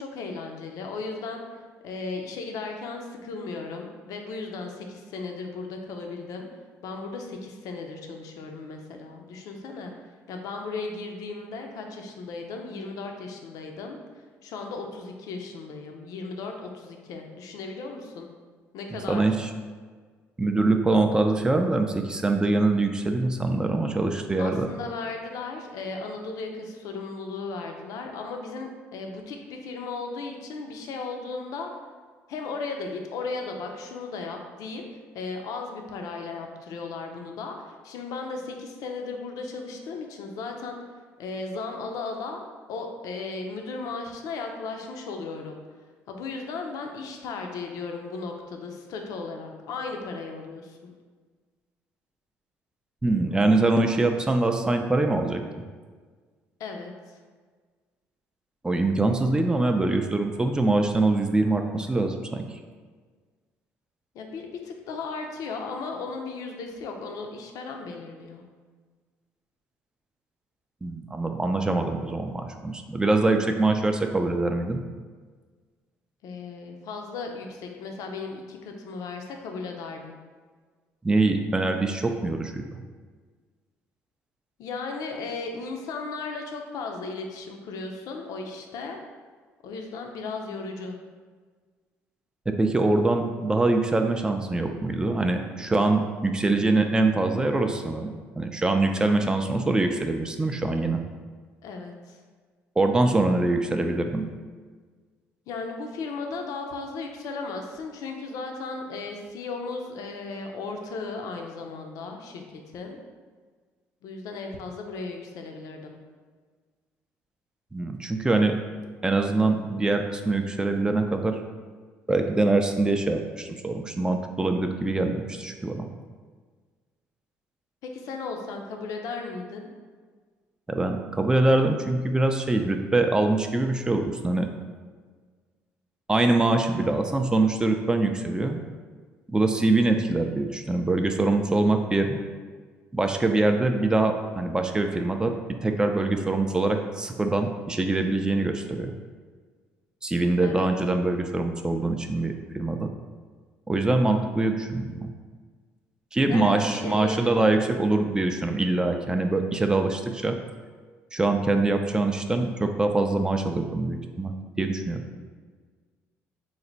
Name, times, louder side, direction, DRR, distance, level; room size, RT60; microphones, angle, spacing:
voice 1, 0.0-1.4 1.8-6.5 6.8-9.9 10.3-14.0 14.4-18.3 18.7-19.3 24.4-31.7 32.3-34.8 35.1-40.8 41.2-42.4 42.7-45.6 46.1-50.9 56.6-57.2 64.1-68.4 76.2-80.1 84.6-89.0 89.6-91.0 101.6-102.2 105.5-113.0 114.0-116.0 127.8-129.7 150.4-150.7 156.3-157.4, left 4 dB, 70° left, 3 dB, 0.5 m, -36 dB
voice 2, 18.9-19.5 20.4-24.7 53.0-55.4 58.6-62.5 70.8-74.8 81.0-82.6 92.5-101.0 102.8-104.3 117.7-118.6 119.0-121.4 122.1-125.9 130.7-134.5 136.1-138.6 139.3-142.2 142.9-145.3 145.6-148.9 150.0-152.9 153.7-155.1 156.1-160.4 161.1-165.0, right 2 dB, 10° right, 5 dB, 0.3 m, -24 dB
3.2 x 2.1 x 3.9 m, 1.5 s
hypercardioid pair, 60°, 6 cm